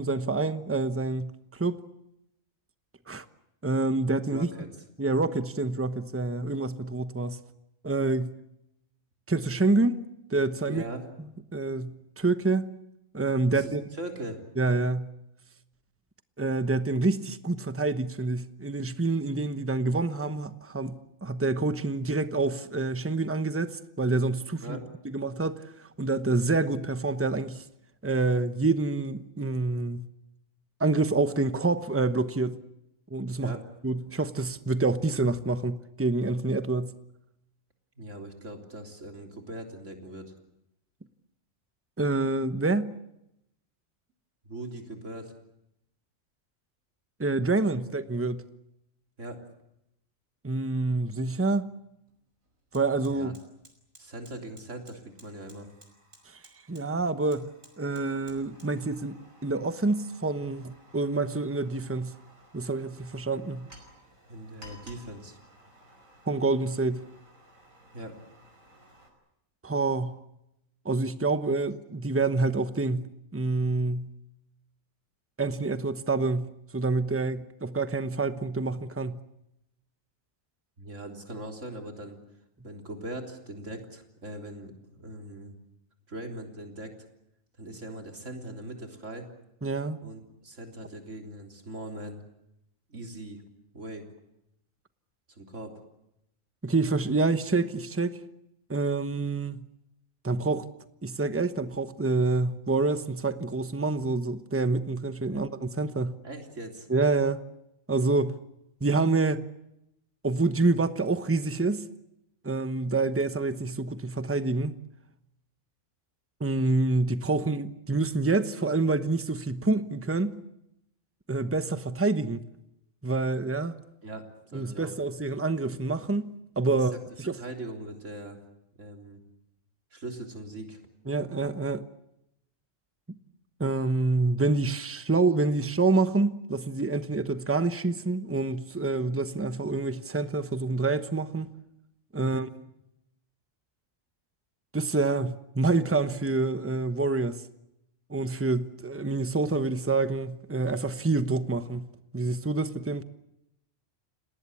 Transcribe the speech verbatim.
sein Verein, äh, sein Club. Ähm, der hat den richtig. Rockets. Ja, Rockets, stimmt, Rockets, ja, ja, irgendwas mit Rot war's. Äh, kennst du Şengün? Der zwei Ja. äh, Türke. Ähm, der hat den, Türke. ja, ja. Äh, der hat den richtig gut verteidigt, finde ich. In den Spielen, in denen die dann gewonnen haben, haben hat der Coach ihn direkt auf äh, Şengün angesetzt, weil der sonst zu viele Ja. Punkte gemacht hat. Und da hat er sehr gut performt. Der hat eigentlich äh, jeden mh, Angriff auf den Korb äh, blockiert. Und das macht er Ja. gut. Ich hoffe, das wird er auch diese Nacht machen gegen Anthony Edwards. Ja, aber ich glaube, dass ähm, Gobert entdecken wird. Äh, wer? Rudy Gobert. Äh, Draymond decken wird. Ja. Hm, sicher? Weil also, Ja. Center gegen Center spielt man ja immer. ja, aber äh, meinst du jetzt in, in der Offense von, oder meinst du in der Defense? Das habe ich jetzt nicht verstanden. In der Defense. Von Golden State. Ja. Boah. Also ich glaube, äh, die werden halt auch den mh, Anthony Edwards doublen, so damit der auf gar keinen Fall Punkte machen kann. Ja, das kann auch sein, aber dann, wenn Gobert den deckt, äh, wenn ähm, Draymond den deckt, dann ist ja immer der Center in der Mitte frei Ja. und Center hat ja gegen einen Small Man easy way zum Korb. Okay, ich verstehe. Ja, ich check, ich check. Ähm, dann braucht, ich sag ehrlich, dann braucht äh, Warriors einen zweiten großen Mann, so, so der mittendrin steht, einen anderen Center. Echt jetzt? Ja, ja. Also, die haben ja, obwohl Jimmy Butler auch riesig ist, ähm, da, der ist aber jetzt nicht so gut im Verteidigen. Mm, Die brauchen, die müssen jetzt, vor allem weil die nicht so viel punkten können, äh, besser verteidigen. Weil, ja, Ja, und sollen das sie auch. Beste aus ihren Angriffen machen, Ich aber sag, die sich auf. Verteidigung wird der ähm, Schlüssel zum Sieg. Ja, ja, ja. Ähm, wenn die schlau, wenn die es schlau machen, lassen sie Anthony Edwards gar nicht schießen und äh, lassen einfach irgendwelche Center versuchen, Dreier zu machen. Ähm, das ist ja mein Plan für äh, Warriors. Und für äh, Minnesota würde ich sagen, äh, einfach viel Druck machen. Wie siehst du das mit dem?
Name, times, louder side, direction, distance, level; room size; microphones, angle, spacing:
voice 1, 0.0-1.8 3.1-3.2 3.6-4.5 5.0-7.4 7.8-8.4 9.3-10.0 10.3-10.8 11.5-12.7 13.1-13.8 14.6-15.1 16.4-24.8 25.0-27.6 28.0-30.1 30.8-32.6 33.1-33.6 33.8-36.9 42.0-42.9 47.2-48.4 50.4-51.7 52.7-53.4 56.3-56.4 56.7-57.5 57.8-62.2 62.5-63.7 66.3-67.1 69.6-70.2 70.8-74.1 75.4-79.2 89.6-90.0 96.6-98.2 98.7-99.7 100.2-100.7 101.0-106.2 106.9-107.4 107.9-108.4 108.8-109.5 110.2-111.9 112.4-114.8 116.4-120.4 121.3-122.4 123.0-123.7 124.5-127.4 131.1-131.9 133.6-141.5 142.1-142.5 144.7-147.4 148.1-151.9 152.1-153.0, right 3 dB, 10° right, 1.0 m, -27 dB
voice 2, 4.3-4.7 10.7-11.0 13.5-14.4 24.6-24.9 33.4-33.6 38.0-40.3 44.4-45.3 49.2-49.4 53.1-53.3 54.0-55.7 64.3-65.4 67.9-68.2 80.8-82.2 82.6-85.5 86.1-87.0 87.6-89.3 90.0-92.2 92.9-93.4 93.7-94.1 95.3-95.7 105.2-105.5 106.2-106.9 124.0-124.9 126.7-127.0 127.3-128.4 128.8-129.2 129.9-130.8 142.2-142.5, right 1 dB, 65° right, 3.9 m, -40 dB
Fire, 51.7-51.8 52.1-69.1, equal, 90° right, 5.7 m, -56 dB
30.0 x 19.0 x 8.5 m
omnidirectional pair, 1.4 m